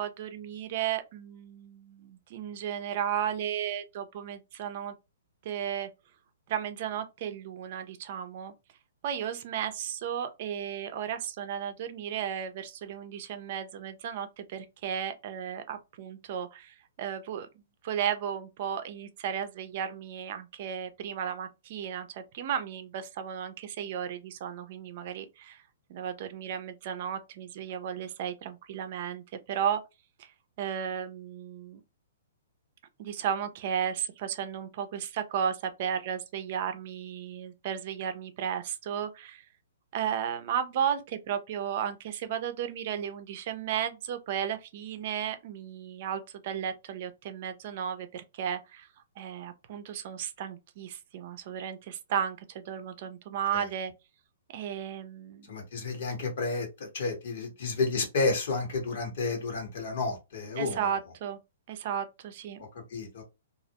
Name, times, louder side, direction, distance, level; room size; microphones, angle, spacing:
voice 1, 0.0-4.9 5.4-5.9 6.5-8.5 9.0-17.5 17.8-25.6 25.9-29.8 30.2-30.3 30.6-31.8 33.0-39.4 39.9-48.9 49.2-53.9 54.5-55.5 60.6-61.4 61.7-62.6, right 9 dB, 50° right, 0.5 m, -34 dB
voice 2, 55.5-60.9 62.6-63.2, left 3 dB, 60° left, 1.1 m, -31 dB
2.4 x 2.0 x 2.8 m
hypercardioid pair, 135°, 0 cm